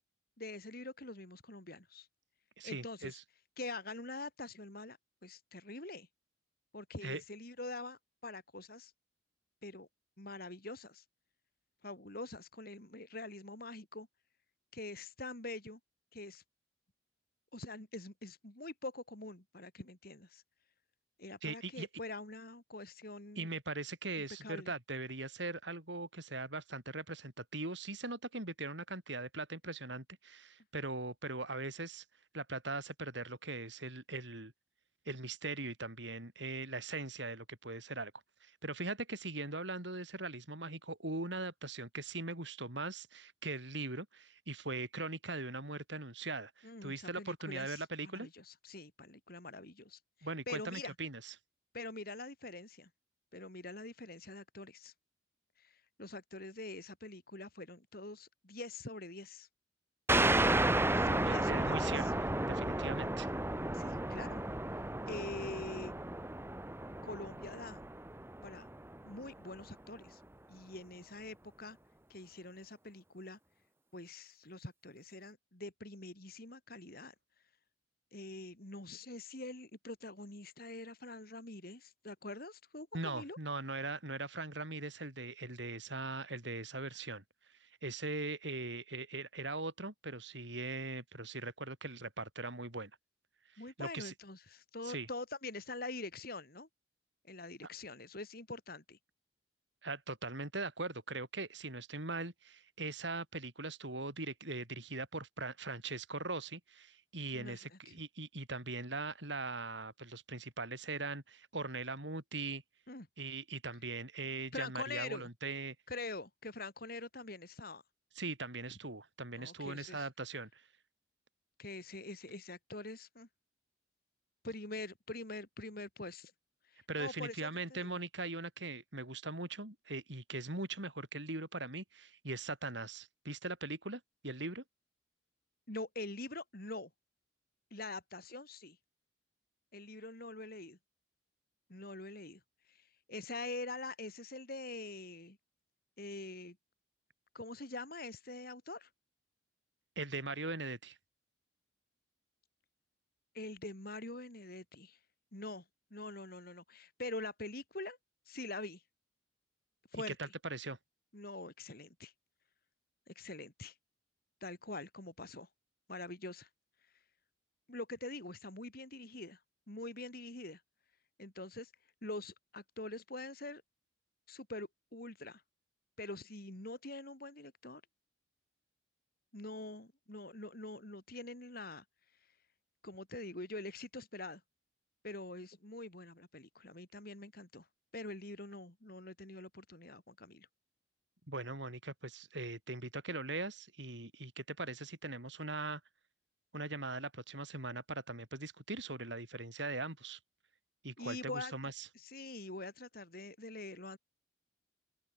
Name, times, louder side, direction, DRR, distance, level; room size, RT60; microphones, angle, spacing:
voice 1, 0.4-2.1 2.6-3.2 3.6-6.1 6.7-8.9 9.6-9.9 10.2-11.0 11.8-14.1 14.7-15.8 16.1-16.4 17.5-20.4 21.2-23.5 24.2-24.7 46.6-50.0 50.5-50.9 51.7-52.9 53.3-54.9 55.6-55.7 56.0-59.5 60.9-62.1 63.7-64.5 65.1-65.9 67.0-67.8 68.4-68.7 69.0-70.2 70.5-71.8 72.1-73.4 73.9-77.1 78.1-83.4 93.6-96.7 97.3-99.0 107.3-107.9 112.9-113.1 114.5-115.3 115.9-117.8 119.4-120.1 121.6-123.3 124.4-126.3 126.7-128.0 135.7-136.9 137.7-138.8 139.7-140.8 141.7-142.4 142.7-142.8 143.1-145.4 146.0-146.6 147.3-148.9 153.3-155.0 155.3-155.6 155.9-158.0 158.3-158.8 159.9-160.3 161.1-162.1 163.1-163.7 164.4-165.5 165.9-166.5 167.7-169.4 169.7-170.6 171.2-171.7 172.0-173.6 174.3-175.4 176.0-177.8 179.3-181.8 182.8-184.4 185.0-187.7 187.9-190.5 201.0-201.5 202.0-204.0, left 2 dB, 55° left, 3.7 m, -45 dB
voice 2, 2.6-3.2 7.0-7.2 21.4-21.9 23.4-32.0 32.3-34.5 35.1-38.1 38.4-48.3 50.2-51.3 61.2-63.3 82.9-87.2 87.6-92.9 93.8-94.1 94.8-95.1 97.6-97.7 99.8-112.6 113.2-115.7 118.1-120.6 126.9-134.6 150.0-151.0 160.2-160.8 191.3-195.8 196.5-200.2 200.8-201.9, right 3 dB, 75° right, 6.5 m, -41 dB
sound 1, 60.1-69.3, right 1 dB, 15° right, 2.0 m, -33 dB
open air
head